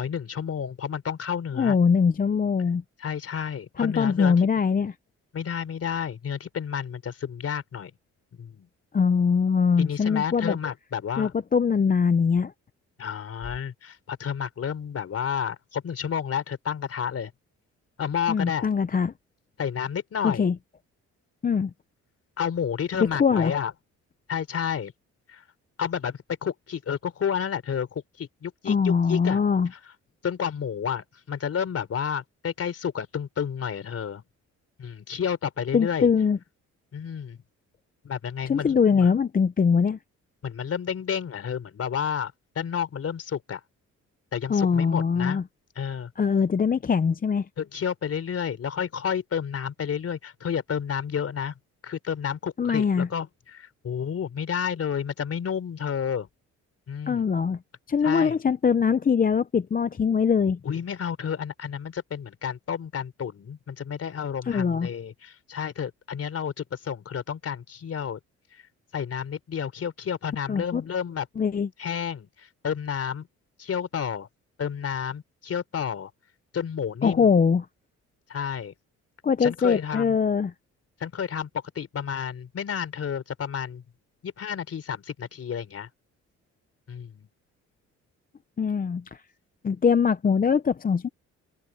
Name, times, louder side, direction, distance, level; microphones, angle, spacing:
voice 1, 0.0-1.8 3.0-4.4 5.3-7.9 8.4-8.7 9.8-11.3 13.0-17.3 18.0-18.7 19.6-20.5 22.4-23.7 24.3-24.9 25.3-25.4 25.8-29.4 30.2-34.2 34.8-36.1 36.9-37.4 38.0-39.1 40.4-43.6 44.3-45.5 45.8-46.1 47.6-51.5 51.8-56.3 56.9-57.3 58.0-58.3 60.6-68.2 68.9-71.3 71.8-72.3 72.6-73.3 73.6-74.3 74.6-76.1 76.5-77.3 78.3-78.7 79.4-80.2 81.0-81.5 81.8-83.8 84.2-85.9 86.9-87.3, left 7 dB, 50° left, 3.7 m, -30 dB
voice 2, 1.6-2.8 3.8-4.9 8.9-10.6 11.2-12.5 18.3-19.1 20.2-20.6 21.4-21.7 22.9-23.5 28.7-29.7 35.7-36.4 38.5-40.0 44.5-45.4 46.2-47.4 52.6-53.1 57.1-57.6 57.9-60.6 64.5-64.9 70.5-70.8 71.4-71.7 77.0-77.7 79.2-80.5 88.6-89.2 89.6-91.1, left 6 dB, 30° left, 0.7 m, -22 dB
cardioid pair, 90°, 30 cm